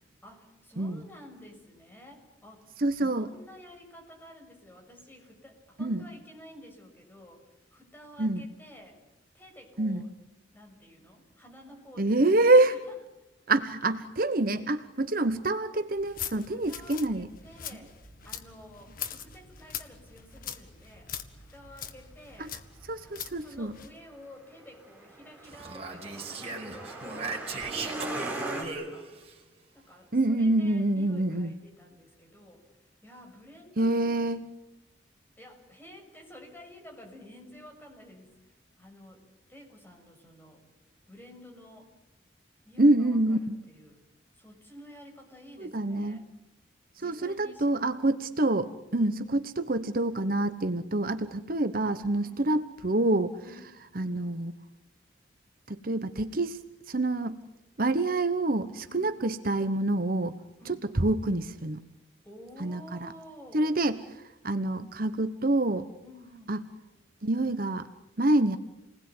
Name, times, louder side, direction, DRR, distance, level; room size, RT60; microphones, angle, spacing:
voice 1, 0.2-7.4 7.7-9.0 9.3-10.1 10.5-13.0 16.5-18.0 18.2-22.5 23.4-27.5 27.8-29.1 29.7-34.3 35.4-40.6 41.1-41.9 42.6-44.0 44.3-46.2 47.0-47.8 52.2-52.5 53.4-53.7 58.8-59.1 60.6-60.9 62.2-63.8 66.0-66.7, left 1 dB, 10° left, 2 dB, 6.6 m, -51 dB
voice 2, 2.8-3.3 5.8-6.0 8.2-8.4 9.8-10.0 12.0-12.7 13.5-17.3 22.4-22.6 22.9-23.8 30.1-31.5 33.8-34.5 42.8-43.6 45.6-46.2 47.0-53.3 54.0-54.5 55.7-56.6 56.9-57.4 57.8-60.3 60.9-61.8 62.6-63.1 63.5-65.9 66.5-66.6 67.2-67.9 68.2-68.6, right 2 dB, 50° right, 10 dB, 1.1 m, -26 dB
sound 1, 15.9-24.0, left 9 dB, 50° left, 1.7 m, -42 dB
Truck, 24.5-28.6, right 2 dB, 10° right, 5.1 m, -39 dB
Speech, 25.4-29.3, right 3 dB, 35° right, 5.2 m, -38 dB
29.0 x 20.5 x 9.7 m, 0.95 s
head